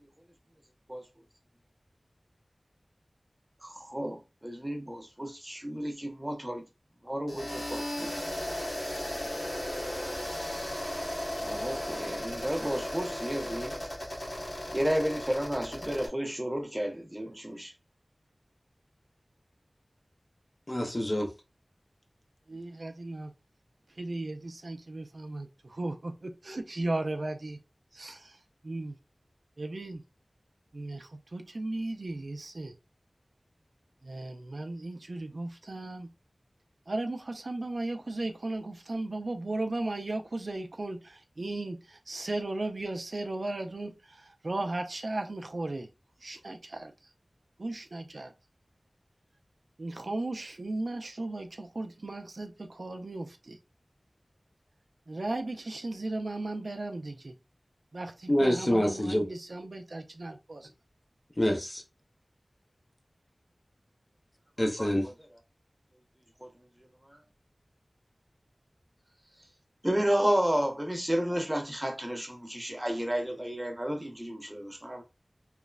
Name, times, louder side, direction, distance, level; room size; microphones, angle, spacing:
voice 1, 3.6-6.6 7.0-8.1 11.3-13.8 14.7-17.7 64.8-64.9 66.4-66.5 67.0-67.2 69.8-75.0, equal, 15° right, 0.7 m, -32 dB
sound 1, 7.3-16.1, left 1 dB, 80° left, 1.1 m, -36 dB
voice 2, 20.7-21.3 58.3-59.3 61.4-61.8 64.6-65.1, equal, 35° left, 0.6 m, -26 dB
voice 3, 22.5-23.3 23.9-27.6 27.9-29.0 29.6-30.0 30.7-32.7 34.0-36.1 36.9-45.9 46.2-47.1 47.6-48.3 49.8-53.6 55.1-57.3 57.9-60.7, right 2 dB, 70° right, 0.4 m, -36 dB
3.0 x 2.0 x 2.3 m
wide cardioid pair, 55°, 0 cm